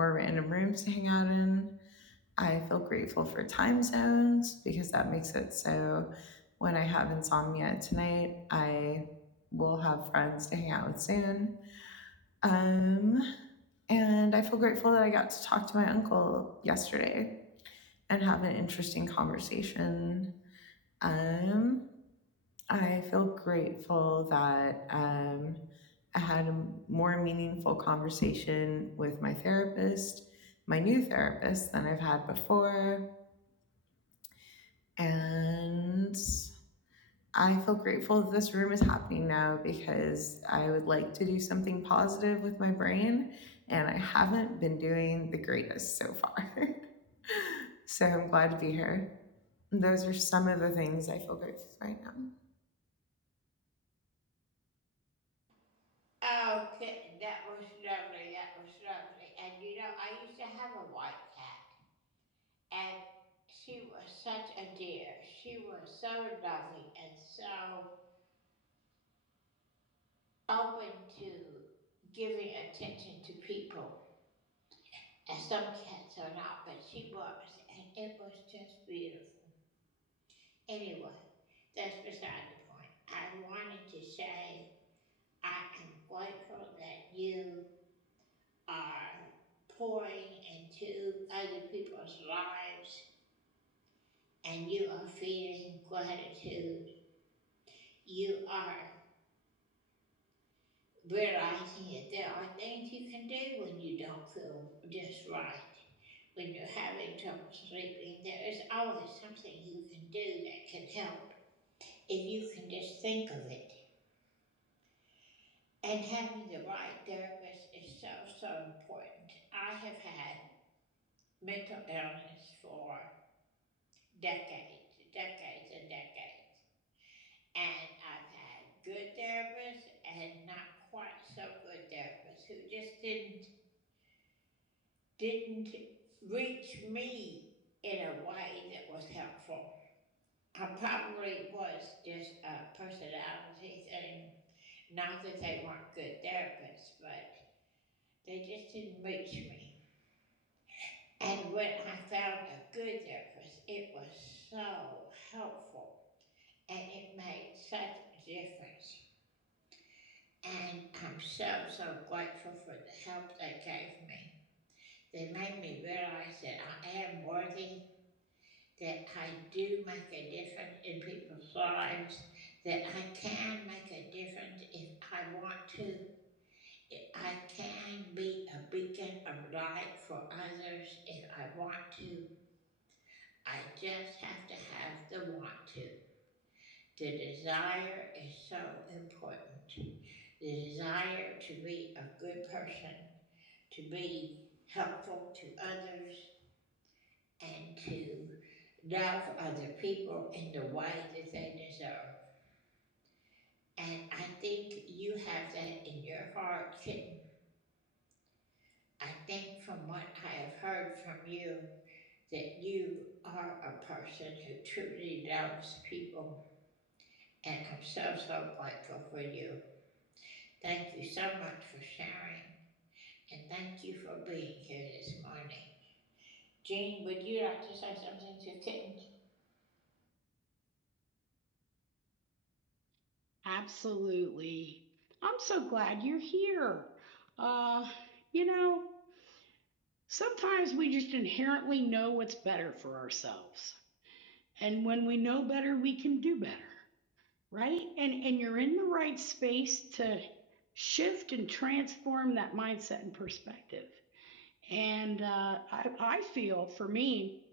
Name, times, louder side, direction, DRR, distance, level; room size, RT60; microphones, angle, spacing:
voice 1, 0.0-1.7 2.4-9.1 9.5-12.1 12.4-13.4 13.9-17.3 17.6-17.8 18.1-20.3 21.0-21.8 22.7-25.6 26.1-30.1 30.7-33.0 35.0-36.5 37.3-46.7 47.2-49.0 49.7-51.5 51.8-52.3, left 3 dB, 80° left, 8 dB, 1.2 m, -31 dB
voice 2, 56.2-61.6 62.7-63.0 63.5-67.8 70.5-71.6 72.1-73.9 74.8-79.2 80.3-81.2 81.5-84.6 85.4-87.6 88.7-89.3 89.7-93.0 94.4-96.8 97.7-98.9 101.0-111.2 111.8-113.8 115.2-115.5 115.8-120.4 121.4-123.1 124.1-124.8 125.1-126.4 127.0-130.6 130.9-133.4 135.2-135.8 136.2-137.4 137.8-139.9 140.5-144.3 144.5-147.4 148.2-149.7 150.7-150.9 151.2-155.9 156.4-159.0 159.7-164.3 164.8-167.8 168.4-176.0 176.5-182.2 183.1-185.9 186.5-193.1 193.4-194.3 194.7-196.3 197.4-202.2 203.3-203.4 203.8-207.2 209.0-216.4 217.1-219.6 220.2-222.5 222.9-225.9 226.2-229.1, right 2 dB, 35° right, -3 dB, 4.1 m, -43 dB
voice 3, 233.4-234.8 235.2-238.8 239.3-239.4 240.1-243.7 244.1-246.8 247.5-250.3 250.8-253.9 254.2-257.3, right 4 dB, 80° right, 12 dB, 0.6 m, -35 dB
10.5 x 8.2 x 7.1 m, 0.90 s
head